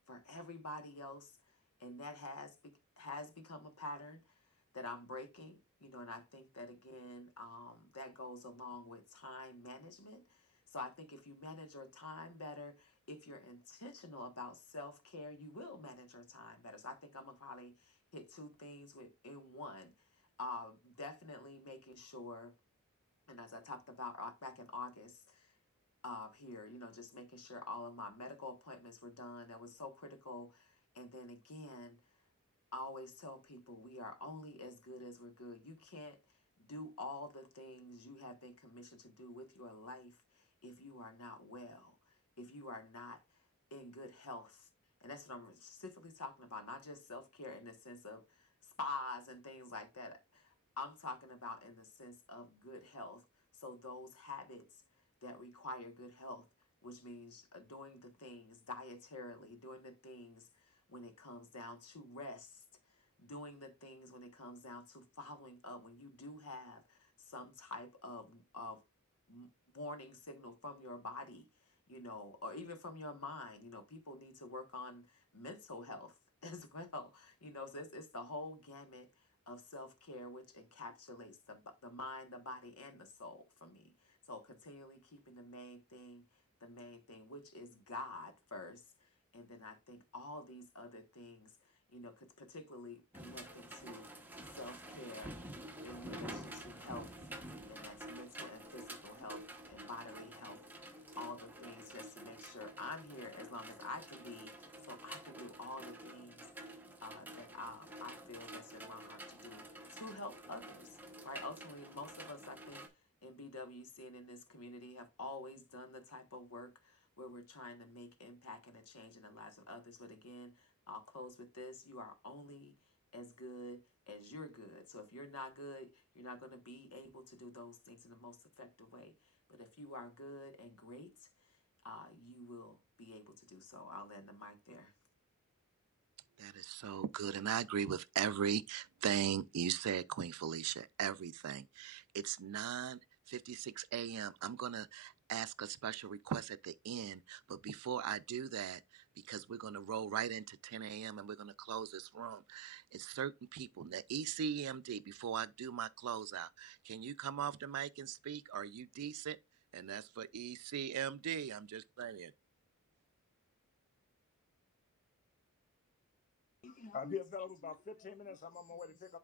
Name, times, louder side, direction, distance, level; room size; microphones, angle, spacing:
voice 1, 0.0-1.4 1.8-4.2 4.7-19.9 20.4-22.5 23.3-25.5 26.0-32.0 32.7-36.2 36.6-43.2 43.7-44.7 45.0-53.2 53.5-54.8 55.2-56.5 56.8-68.8 69.3-86.2 86.6-94.1 94.5-95.5 95.8-97.1 97.7-99.4 99.7-106.5 107.0-112.9 113.2-122.7 123.1-131.3 131.8-134.9, left 2 dB, 85° left, 1.4 m, -49 dB
sound 1, 93.1-112.9, right 1 dB, 10° right, 1.0 m, -50 dB
voice 2, 136.4-143.0 143.3-159.4 159.7-162.3, right 8 dB, 90° right, 0.4 m, -39 dB
voice 3, 166.6-169.2, left 6 dB, 35° left, 0.4 m, -44 dB
11.0 x 4.3 x 2.4 m
head